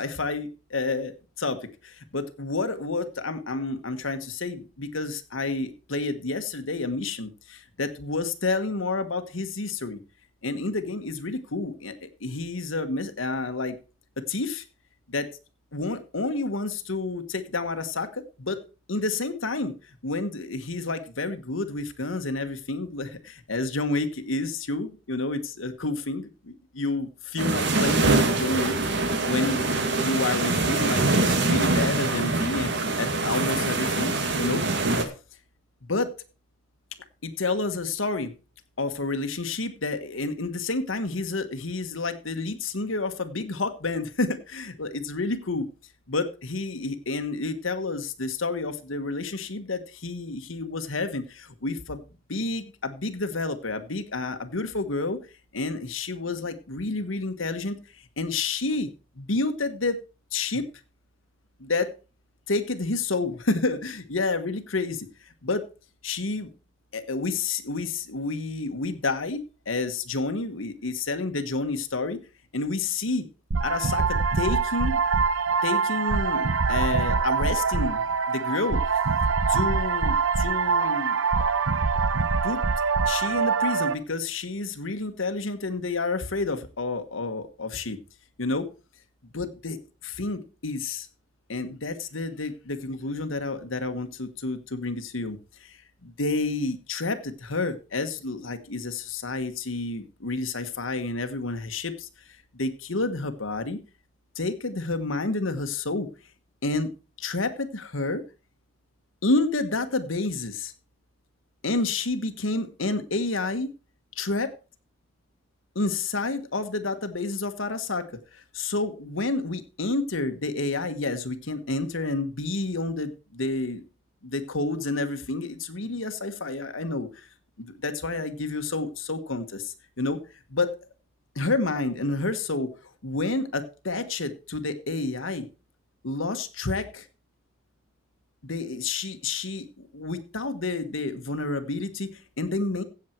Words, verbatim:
sci-fi uh, topic. But what what I'm, I'm I'm trying to say, because I played yesterday a mission that was telling more about his history, and in the game is really cool. Uh, He's a mes- uh, like a thief that one, only wants to take down Arasaka, but in the same time, when th- he's like very good with guns and everything, as John Wick is too, you know, it's a cool thing. You feel like John Wick when you are with him, like he's really better than me at almost everything, you know. But it tells us a story of a relationship that, and in the same time he's a he's like the lead singer of a big rock band. It's really cool. But he he- and it tells us the story of the relationship that he he was having with a big a big developer, a big uh, a beautiful girl, and she was like really really intelligent, and she built the ship that taken his soul. Yeah, really crazy. But she, uh, we s- we s- we we die as Johnny we- is telling the Johnny story, and we see Arasaka taking taking uh, arresting the girl to to put she in the prison because she is really intelligent and they are afraid of of, of, of she, you know. But the thing is, and that's the, the, the conclusion that I, that I want to, to, to bring it to you. They trapped her as like is a society really sci-fi and everyone has ships. They killed her body, taken her mind and her soul, and trapped her in the databases, and she became an A I trapped inside of the databases of Arasaka. So when we enter the A I, yes, we can enter and be on the the the codes and everything. It's really a sci-fi. I, I know. That's why I give you so so contest, you know. But her mind and her soul, when attached to the A I, lost track. They she she without the the vulnerability, and they make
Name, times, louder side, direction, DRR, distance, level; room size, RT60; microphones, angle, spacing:
voice 1, 0.0-10.0 10.4-13.8 14.2-14.6 15.1-15.3 15.7-18.6 18.9-19.7 20.0-28.8 29.3-32.7 33.0-34.6 35.0-35.1 35.9-36.1 37.2-38.3 38.8-45.7 46.1-52.0 52.3-55.2 55.5-57.8 58.2-58.9 59.2-60.0 60.3-60.7 61.6-61.9 62.5-65.1 65.4-65.7 66.0-66.5 66.9-72.2 72.5-73.2 73.6-75.0 75.6-78.0 78.3-78.8 79.5-81.2 82.4-82.6 83.0-88.0 88.4-88.7 89.3-91.1 91.5-102.1 102.5-103.8 104.3-106.1 106.6-106.9 107.2-108.2 109.2-110.7 111.6-113.7 114.1-114.5 115.7-118.0 118.5-123.8 124.2-127.3 127.6-130.2 130.5-130.7 131.3-132.7 133.0-135.5 136.0-137.1 138.4-142.8, left 3 dB, 90° left, 8 dB, 1.4 m, -29 dB
sound 1, 27.4-35.0, right 2 dB, 65° right, 2.0 m, -24 dB
sound 2, 73.5-83.9, right 5 dB, 80° right, 0.8 m, -24 dB
16.0 x 7.3 x 4.5 m, 0.33 s
head